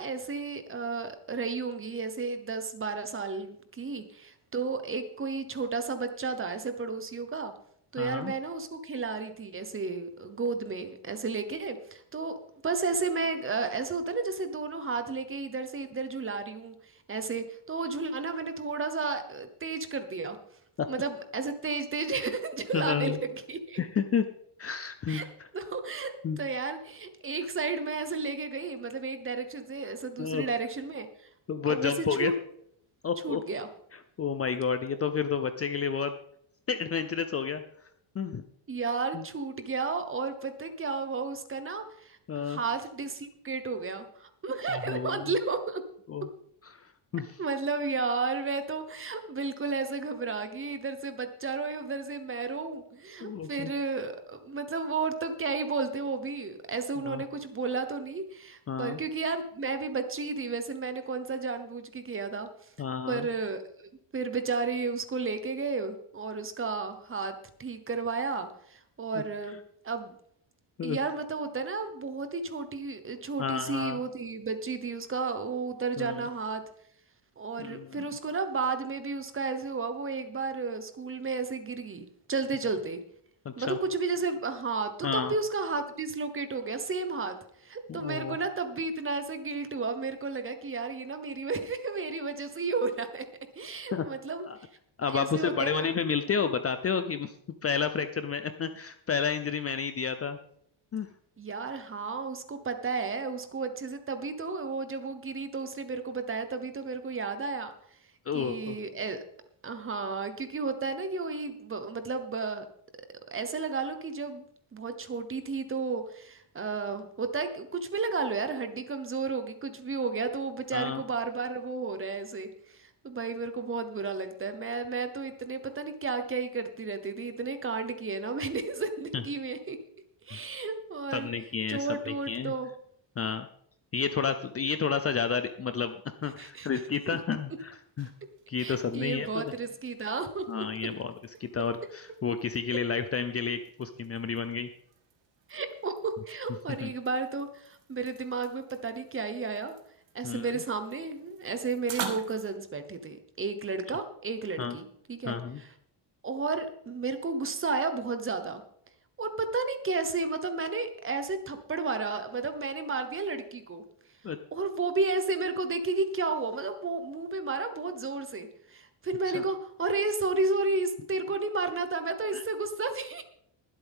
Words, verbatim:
ऐसे अ, रही होंगी ऐसे दस बारह साल की। तो एक कोई छोटा सा बच्चा था ऐसे पड़ोसियों का। तो हाँ यार हाँ। मैं ना उसको खिला रही थी ऐसे गोद में ऐसे लेके। तो बस ऐसे मैं अ, ऐसा होता है ना जैसे दोनों हाथ लेके इधर से इधर झुला रही हूँ ऐसे। तो झुलाना मैंने थोड़ा सा अ, तेज कर दिया। मतलब ऐसे तेज तेज झुलाने लगी। तो तो यार एक साइड में ऐसे लेके गई मतलब एक डायरेक्शन से ऐसे दूसरी डायरेक्शन में। वो और वो ऐसे जंप हो गया। छूट ओह। छूट गया। ओ माय गॉड, ये तो फिर तो बच्चे के लिए बहुत एडवेंचरस हो गया। यार छूट गया और पता है क्या हुआ उसका ना हाँ। हाथ डिसलोकेट हो गया। ओहो। मतलब ओ। मतलब यार मैं तो बिल्कुल ऐसे घबरा गई इधर से बच्चा रोए उधर से मैं रो। ओहो। फिर मतलब वो तो क्या ही बोलते वो भी ऐसे हाँ उन्होंने कुछ बोला तो नहीं। पर हाँ क्योंकि यार मैं भी बच्ची ही थी वैसे मैंने कौन सा जानबूझ के किया था। पर हाँ फिर बेचारे उसको लेके गए और उसका हाथ ठीक करवाया। और अब यार मतलब होता है ना बहुत ही छोटी छोटी हाँ सी वो हाँ। थी बच्ची थी उसका वो उतर जाना हम्म हाथ। और फिर हम्म। उसको ना बाद में भी उसका ऐसे हुआ वो एक बार स्कूल में ऐसे गिर गई चलते चलते। अच्छा। मतलब कुछ भी जैसे हाँ तो तब भी हाँ। उसका हाथ डिसलोकेट हो गया सेम हाथ। तो मेरे को ओ। ना तब भी इतना ऐसा गिल्ट हुआ मेरे को लगा कि यार ये ना मेरी वजह मेरी वजह से ही हो रहा है। मतलब अब आप ऐसे उसे होता बड़े है ना। होने पे मिलते हो, बताते हो कि पहला फ्रैक्चर में पहला इंजरी मैंने ही दिया था। यार हाँ उसको पता है उसको अच्छे से तभी तो वो जब वो गिरी तो उसने मेरे को बताया तभी तो मेरे को याद आया कि ओह। ए, हाँ क्योंकि होता है ना कि वही ब- मतलब अ, ऐसे लगा लो कि जब बहुत छोटी थी तो आ, होता है कि- कुछ भी लगा लो यार हड्डी कमजोर होगी कुछ भी हो गया तो वो बेचारे को हाँ। बार बार वो हो रहा है ऐसे। तो भाई मेरे को बहुत बुरा लगता है मैं मैं तो इतने पता नहीं क्या क्या ही करती रहती थी इतने कांड किए ना मैंने जिंदगी में। और सबने किए हैं, चोट सबने किए वोट हैं। तो हाँ, ये थोड़ा ये थोड़ा सा ज्यादा रि- मतलब रिस्की था। कि ये तो सबने ही ये है तो। बहुत रिस्की था। हाँ, ये बहुत रिस्की था, और वो किसी के लिए लाइफ टाइम के लिए उसकी मेमोरी बन गई। और एक बार तो मेरे दिमाग में पता नहीं क्या ही आया ऐसे मेरे हम्म। सामने ऐसे मेरे दो कजन्स बैठे थे एक लड़का एक हाँ लड़की ठीक है। हाँ और मेरे को गुस्सा आया बहुत ज्यादा। और पता नहीं कैसे मतलब मैंने ऐसे थप्पड़ मारा मतलब मैंने मार दिया लड़की को। हाँ। और वो भी ऐसे मेरे को देखे कि क्या हुआ मतलब वो मुंह पे मारा बहुत जोर से। फिर मैंने अच्छा। कहा अरे सॉरी सॉरी तेरे को नहीं मारना था मैं तो इससे गुस्सा थी।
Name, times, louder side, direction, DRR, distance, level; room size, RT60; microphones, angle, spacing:
voice 1, 0.0-7.5 7.9-12.4 12.6-16.7 17.1-20.4 20.9-23.8 25.1-25.3 25.5-31.1 31.7-32.3 33.2-33.7 38.7-45.8 47.4-62.5 63.1-63.6 64.1-67.3 67.6-69.6 69.8-70.1 70.8-76.6 77.4-83.0 83.6-93.2 93.5-94.7 95.1-95.9 101.4-107.7 108.3-109.2 109.6-112.6 113.3-114.4 114.7-129.8 130.3-131.3 131.7-132.7 136.4-136.7 137.1-137.2 138.6-140.6 145.5-149.7 150.1-155.7 156.2-158.6 159.2-163.8 164.5-173.3, right 4 dB, 25° right, 9 dB, 1.1 m, -32 dB
voice 2, 8.0-8.3 20.8-20.9 22.7-23.2 23.8-24.2 24.6-25.5 26.2-26.4 30.2-30.5 31.5-32.3 33.0-33.4 34.2-36.1 36.7-37.6 38.1-38.4 39.1-39.2 42.3-42.6 44.7-45.3 46.1-46.3 46.7-47.3 53.2-53.7 57.0-57.2 58.7-59.0 62.8-63.3 69.1-69.2 70.8-71.0 73.4-74.0 76.0-76.3 77.6-78.0 83.5-83.8 85.0-85.3 87.9-88.4 93.9-94.1 94.5-94.6 95.0-97.3 97.6-100.4 100.9-101.1 108.3-108.8 120.7-121.0 129.1-129.2 131.1-132.5 133.2-133.5 133.9-138.1 138.5-139.4 140.5-141.1 141.4-144.7 146.8-146.9 150.2-150.5 154.6-154.8 155.3-155.6 164.2-164.4 169.3-169.4 172.3-172.4, left 6 dB, 30° left, 9 dB, 0.5 m, -31 dB
sound 1, 137.6-152.5, right 7 dB, 60° right, 2.0 m, -47 dB
21.5 x 7.9 x 3.6 m, 0.68 s
cardioid pair, 165°, 49 cm